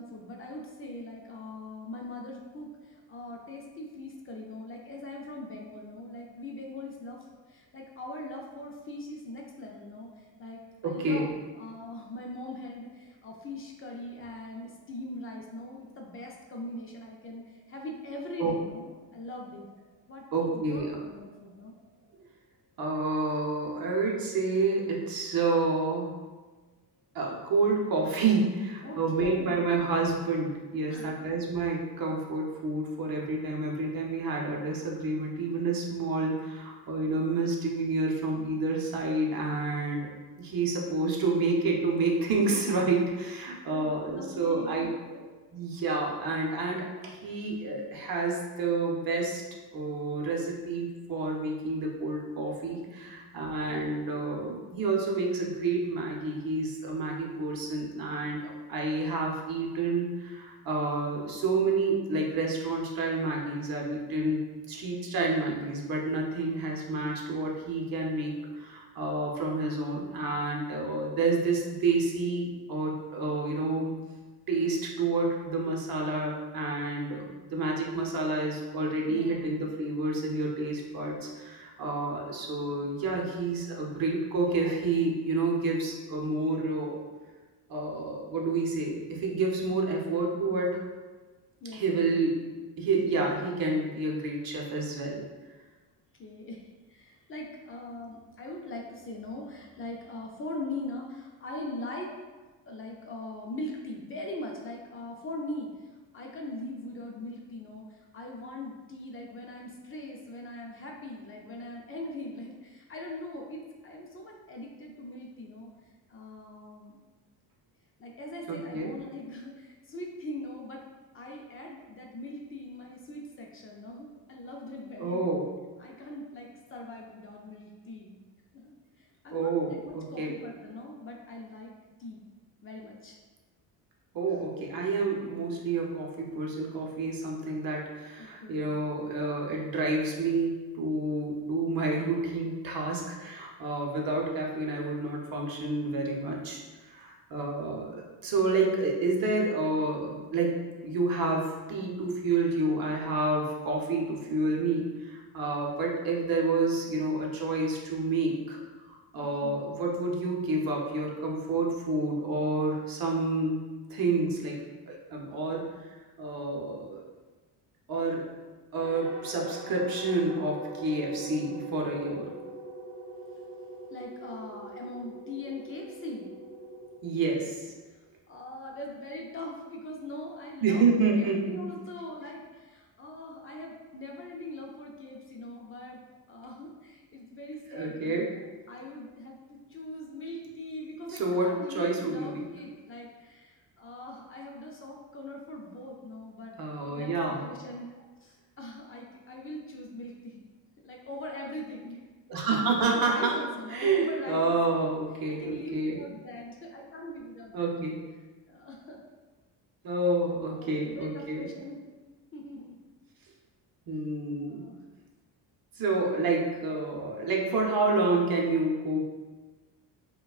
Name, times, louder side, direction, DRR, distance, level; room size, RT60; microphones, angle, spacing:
voice 1, 0.0-19.7 20.1-21.7 28.8-29.7 30.9-31.2 43.5-45.2 53.1-53.7 79.1-79.7 91.6-92.0 96.2-102.1 102.7-115.7 116.1-117.0 118.0-120.8 121.1-125.4 125.8-128.2 128.5-128.7 129.0-131.7 132.0-132.2 132.6-133.2 138.2-138.7 159.2-159.6 173.9-176.3 177.8-186.0 186.3-188.4 188.7-196.6 196.8-200.4 200.8-202.1 202.8-204.8 205.3-207.7 208.5-209.0 210.5-211.8 212.3-212.8 214.4-214.8, left 1 dB, 35° left, 0 dB, 0.4 m, -41 dB
voice 2, 10.8-11.3 18.4-18.5 20.3-21.0 22.8-26.1 27.1-40.1 40.4-45.2 45.5-49.4 49.7-64.4 64.7-73.9 74.5-87.0 87.7-90.8 91.7-92.4 92.8-95.2 118.5-118.9 125.0-125.5 129.3-130.4 134.1-158.6 158.9-163.6 163.9-164.6 164.9-167.0 167.9-168.2 168.7-172.3 177.0-177.7 180.6-181.4 187.7-188.3 191.1-192.5 196.6-197.5 202.3-203.3 203.7-206.0 207.5-208.0 209.8-211.5 213.9-214.7 215.8-219.0, right 3 dB, 55° right, -1 dB, 0.7 m, -29 dB
sound 1, 168.8-178.1, right 2 dB, 25° right, 0.7 m, -44 dB
4.7 x 2.2 x 2.3 m, 1.3 s
cardioid pair, 105°, 41 cm